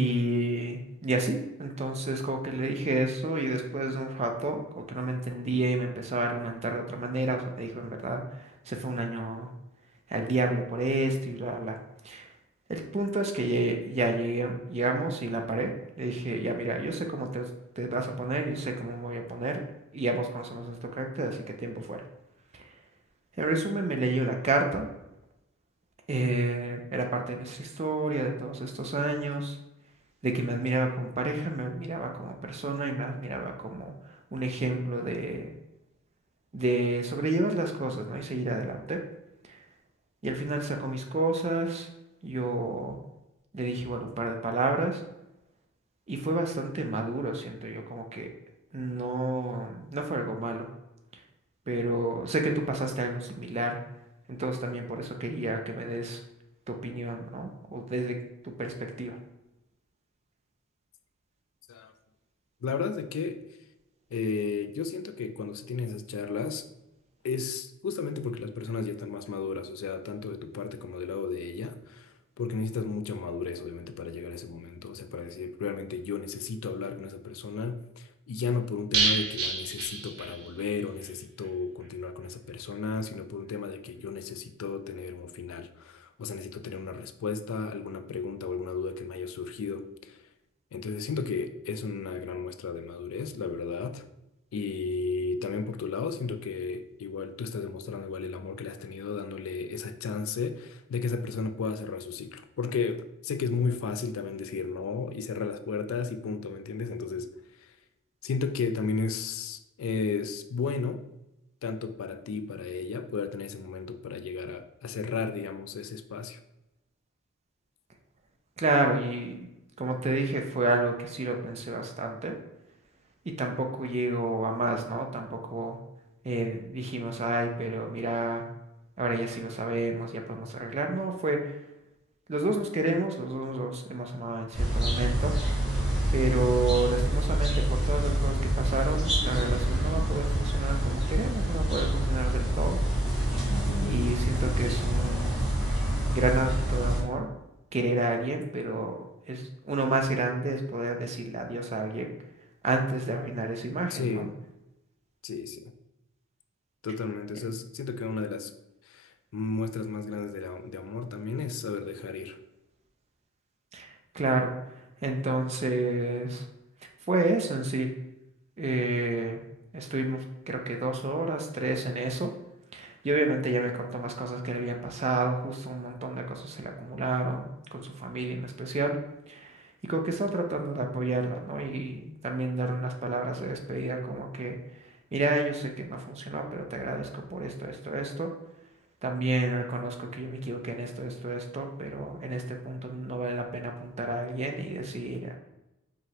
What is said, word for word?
Y, y así, entonces como que le dije eso y después de un rato, como que no me entendía y me empezó a argumentar de otra manera, o sea, me dijo en verdad, se fue un año al diablo por esto y bla, bla. El punto es que llegué- ya llegué, llegamos y la paré. Le dije, ya mira, yo sé cómo te, te vas a poner, yo sé cómo me voy a poner y ambos conocemos nuestro carácter, así que tiempo fuera. En resumen, me leyó la carta, eh, era parte de nuestra historia de todos estos años, de que me admiraba como pareja, me admiraba como persona y me admiraba como un ejemplo de, de sobrellevar las cosas, ¿no? Y seguir adelante. Y al final sacó mis cosas, yo le dije, bueno, un par de palabras y fue bastante maduro, siento yo, como que no, no fue algo malo, pero sé que tú pasaste algo similar, entonces también por eso quería que me des tu opinión, ¿no? O desde tu perspectiva. O sea, la verdad es de que eh, yo siento que cuando se tienen esas charlas es justamente porque las personas ya están más maduras, o sea, tanto de tu parte como del lado de ella, porque necesitas mucha madurez, obviamente, para llegar a ese momento, o sea, para decir, realmente yo necesito hablar con esa persona y ya no por un tema de que la necesito para volver o necesito continuar con esa persona, sino por un tema de que yo necesito tener un final, o sea, necesito tener una respuesta, alguna pregunta o alguna duda que me haya surgido. Entonces siento que es una gran muestra de madurez, la verdad. Y también por tu lado, siento que igual tú estás demostrando igual el amor que le has tenido, dándole esa chance de que esa persona pueda cerrar su ciclo. Porque sé que es muy fácil también decir no y cerrar las puertas y punto, ¿me entiendes? Entonces siento que también es, es bueno, tanto para ti y para ella, poder tener ese momento para llegar a, a cerrar, digamos, ese espacio. Claro, y como te dije, fue algo que sí lo pensé bastante y tampoco llego a más, ¿no? Tampoco eh, dijimos, ay, pero mira, ahora ya sí lo sabemos, ya podemos arreglar. No, fue, los dos nos queremos, los dos nos hemos amado en cierto momento, pero lastimosamente por todas las cosas que pasaron, la relación no va a poder funcionar como queremos, no va a poder funcionar del todo. Y siento que es un gran acto de amor querer a alguien, pero es uno más grande es poder decirle adiós a alguien antes de arruinar esa imagen, ¿no? Sí, sí, sí. Totalmente. Eso es- siento que una de las muestras más grandes de, la- de amor también es saber dejar ir. Claro, entonces fue eso en sí. Eh, estuvimos creo que dos horas, tres en eso. Y obviamente ya me contó más cosas que le habían pasado, justo un montón de cosas se le acumularon, con su familia en especial. Y como que estaba tratando de apoyarla, ¿no? Y también darle unas palabras de despedida como que, mira, yo sé que no funcionó, pero te agradezco por esto, esto, esto. También reconozco que yo me equivoqué en esto, esto, esto, pero en este punto no vale la pena apuntar a alguien y decir,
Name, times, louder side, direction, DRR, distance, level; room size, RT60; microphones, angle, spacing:
voice 1, 0.0-9.5 10.1-11.8 12.0-12.3 12.7-17.5 17.8-19.6 19.9-22.0 22.5-22.7 23.4-24.9 26.1-29.6 30.2-35.5 36.5-39.0 39.5-39.6 40.2-41.9 42.2-43.0 43.5-45.0 46.1-48.3 48.7-50.7 51.7-53.8 54.3-56.2 56.7-58.2 58.4-59.2 118.6-119.5 119.8-122.4 123.4-125.8 126.2-128.5 129.0-131.5 132.3-135.3 136.1-142.8 143.9-145.5 146.1-147.3 147.7-152.1 152.6-154.3 163.7-163.9 164.1-166.4 167.1-167.9 168.6-169.4 169.7-172.3 172.7-179.0 179.3-184.6 184.8-188.3 189.0-195.4, right 2 dB, 30° right, 4 dB, 0.5 m, -30 dB
voice 2, 62.6-63.4 64.1-66.6 67.2-90.2 90.7-94.1 94.5-107.3 107.6-107.7 108.2-111.1 111.6-116.4 143.7-144.0 153.9-154.3 155.2-155.7 156.8-158.5 158.9-162.4, left 5 dB, 75° left, 10 dB, 0.4 m, -34 dB
sound 1, 78.9-80.7 81.0-81.1 81.4-81.5, right 4 dB, 85° right, 1.0 m, -28 dB
sound 2, 134.5-147.0, right 1 dB, ahead, 1.1 m, -27 dB
4.9 x 2.9 x 2.9 m, 0.89 s
head